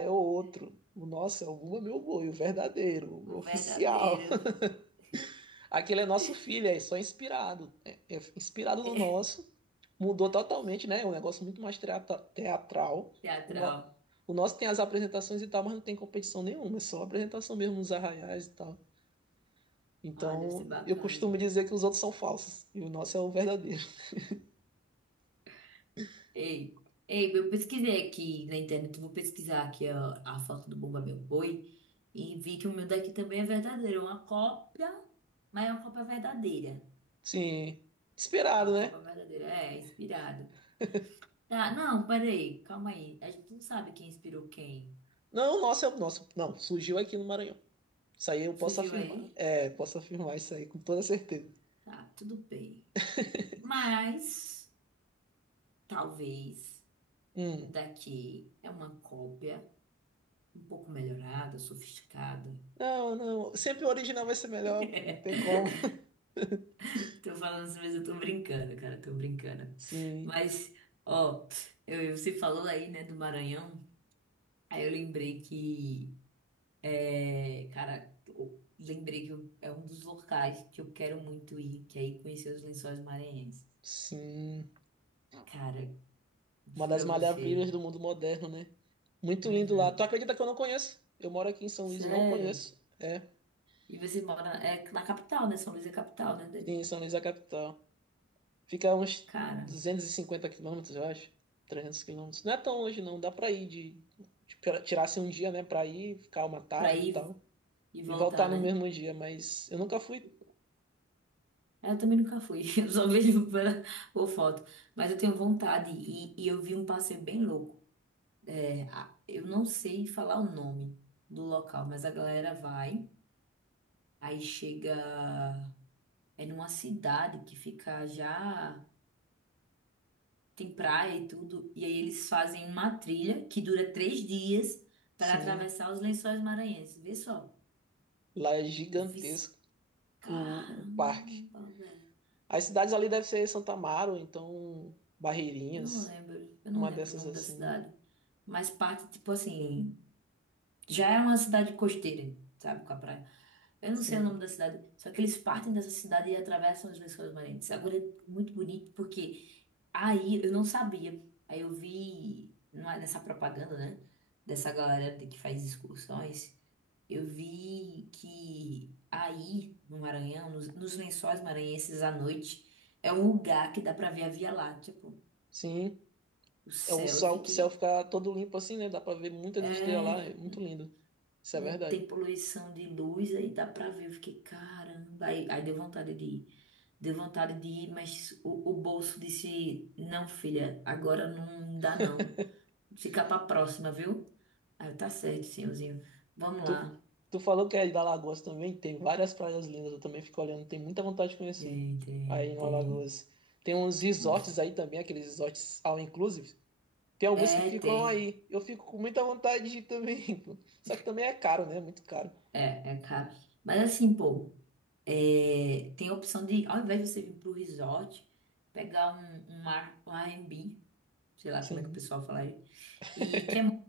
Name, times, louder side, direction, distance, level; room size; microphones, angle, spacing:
voice 1, 0.0-4.8 5.1-9.4 10.0-13.1 13.5-13.7 14.3-18.8 20.0-24.4 26.0-26.2 37.2-37.8 38.2-38.9 40.8-41.1 45.3-47.6 48.2-51.5 52.9-53.9 57.3-57.7 62.8-65.9 66.4-66.6 66.9-67.2 69.8-70.3 83.8-84.7 85.3-85.4 86.8-88.7 89.2-92.7 93.0-93.3 96.7-97.7 98.7-99.2 99.7-101.3 101.7-104.0 104.6-107.3 108.1-110.2 135.3-135.6 138.4-139.5 140.3-141.4 142.5-144.9 145.2-146.1 146.7-147.7 154.1-154.3 175.5-176.0 176.9-180.9 181.4-182.0 192.0-192.5 196.7-196.8 197.3-201.8 202.3-203.2 203.7-206.5 207.2-210.6 210.9-212.3 221.7-222.0 223.0-223.6, right 3 dB, 25° right, 0.8 m, -34 dB
voice 2, 3.3-4.4 6.2-6.3 8.8-9.1 13.2-13.8 20.2-21.2 25.5-25.8 26.3-26.7 27.1-31.6 32.1-35.0 35.5-36.8 38.6-40.5 41.5-44.9 48.6-49.3 51.9-52.8 53.6-54.6 55.9-56.6 57.6-59.7 60.5-62.6 64.6-65.9 66.8-73.8 74.7-76.1 76.8-83.5 85.5-85.9 86.7-87.6 89.4-89.9 92.0-92.6 93.9-96.7 99.3-99.8 106.8-107.2 107.9-108.7 111.8-117.7 118.5-120.9 121.3-123.1 124.2-125.7 126.4-128.8 130.6-134.8 135.2-137.5 139.1-139.2 140.2-142.0 145.7-147.9 148.5-150.0 150.9-153.2 153.8-159.6 159.9-161.2 161.5-164.0 164.5-166.5 167.1-172.6 173.0-175.2 176.7-177.6 179.6-180.6 181.5-186.4 187.0-192.3 192.9-194.2 194.8-196.0 196.4-196.9 201.6-203.0 204.2-204.4 207.4-208.2 210.9-211.0 212.5-213.4 213.6-214.5 215.1-218.2 218.7-220.8 221.4-223.7, right 3 dB, 70° right, 1.5 m, -34 dB
13.5 x 10.5 x 6.6 m
head